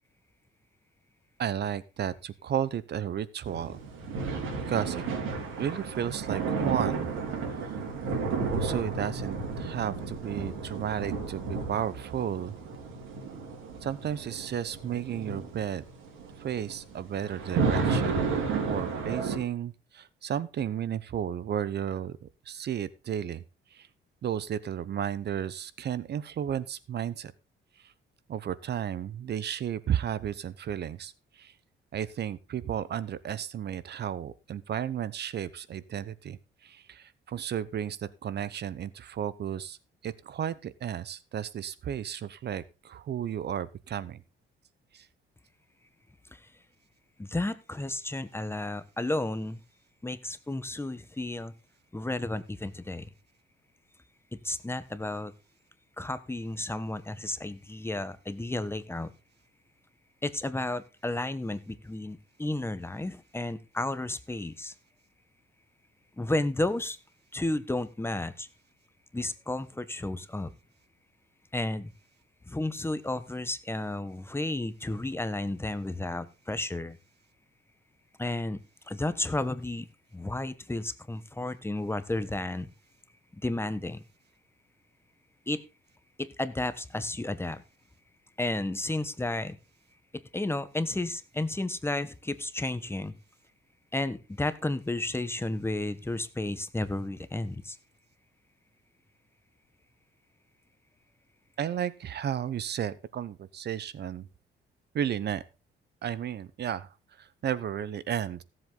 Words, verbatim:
I like that you called it a ritual because it really feels like one. Also, it doesn't have to be dramatic to be powerful. Sometimes it's just making your bed face a better direction or placing something meaningful where you'll see it daily. Those little reminders can influence mindset. Over time, they shape habits and feelings. I think people underestimate how environment shapes identity. Feng Shui brings that connection into focus. It quietly asks, does this space reflect who you are becoming? That question allow, alone makes feng shui feel relevant even today. It's not about copying someone else's idea ideal layout. It's about alignment between inner life and outer space. When those two don't match, discomfort shows up. And feng shui offers a way to realign them without pressure. And that's probably why it feels comforting rather than demanding. It it adapts as you adapt. And since life it you know and since and since life keeps changing and that conversation with your space never really ends. I like how you said the conversation really ne- I mean, yeah, never really ends.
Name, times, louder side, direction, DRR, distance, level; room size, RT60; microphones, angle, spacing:
voice 1, 1.4-3.8 4.7-5.0 5.6-7.1 8.5-12.5 13.8-15.8 16.4-18.3 18.6-22.2 22.5-23.4 24.2-27.3 28.3-31.1 31.4-31.5 31.9-36.4 36.6-39.8 40.0-44.2 101.6-104.3 104.9-105.4 106.0-106.9 107.4-108.4, right 9 dB, 55° right, 18 dB, 0.8 m, -33 dB
sound 1, 3.5-19.4, right 4 dB, 90° right, 3.8 m, -32 dB
voice 2, 47.2-49.6 50.0-51.5 51.9-53.1 54.3-55.3 56.0-59.1 60.2-64.7 66.2-67.0 67.3-68.5 69.1-70.5 71.5-71.9 72.5-77.0 78.2-78.6 78.9-79.9 80.1-82.7 83.3-84.0 85.5-85.6 86.2-87.6 88.4-89.6 90.1-93.1 93.9-97.8, left 2 dB, 10° left, 13 dB, 1.2 m, -32 dB
16.5 x 7.8 x 3.9 m, 0.29 s
cardioid pair, 90°, 20 cm